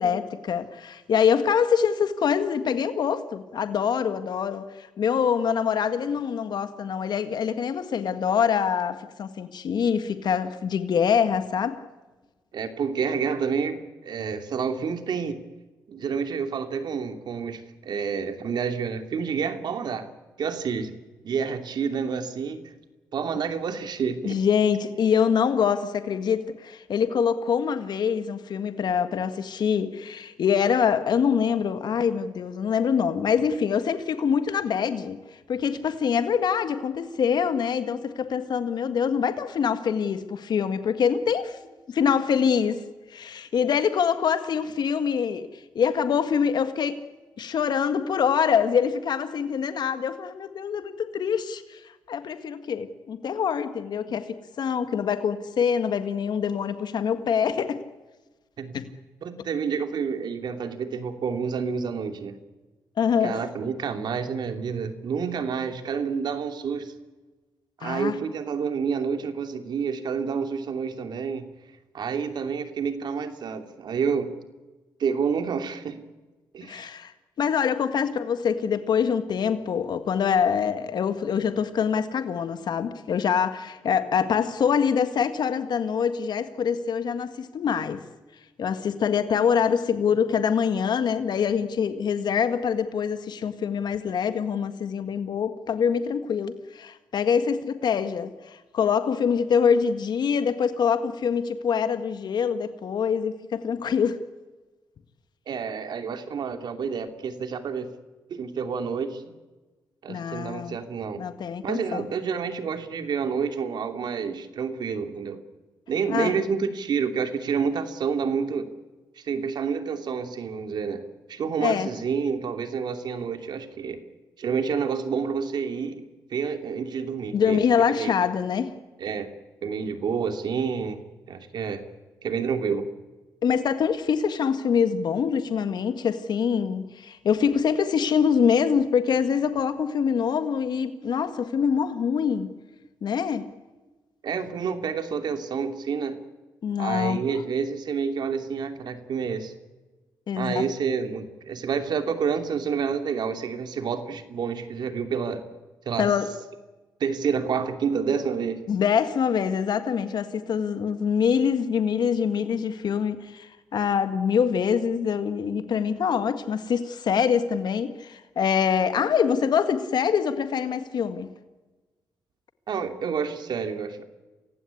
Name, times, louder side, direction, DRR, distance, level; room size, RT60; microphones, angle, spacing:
voice 1, 0.0-11.8 24.2-35.2 35.5-41.6 41.9-42.8 43.1-47.0 47.4-51.8 52.1-57.8 58.7-58.9 63.0-63.4 67.8-68.2 76.7-77.1 77.4-88.0 88.6-104.2 110.1-110.8 111.2-112.1 116.1-116.3 121.6-121.9 127.3-128.7 133.4-142.5 143.0-143.5 146.6-147.2 150.3-150.7 156.0-156.3 158.7-171.3, left 7 dB, 65° left, 10 dB, 1.7 m, -25 dB
voice 2, 12.5-15.4 15.9-20.1 20.4-20.9 21.2-22.7 23.1-24.4 58.6-58.7 59.2-62.4 63.2-66.9 67.8-71.5 71.9-74.3 75.0-76.0 76.5-76.9 105.5-107.9 108.3-109.3 110.0-111.2 111.6-115.4 115.9-118.7 119.2-124.0 124.4-126.0 126.3-127.6 127.9-128.1 129.0-129.3 129.6-131.0 131.3-131.8 132.2-132.9 144.2-146.2 146.8-149.5 150.4-155.4 155.9-156.1 157.0-158.6 172.7-174.0, right 6 dB, 65° right, 7 dB, 2.9 m, -29 dB
27.5 x 16.0 x 9.8 m, 1.2 s
supercardioid pair, 50°, 8 cm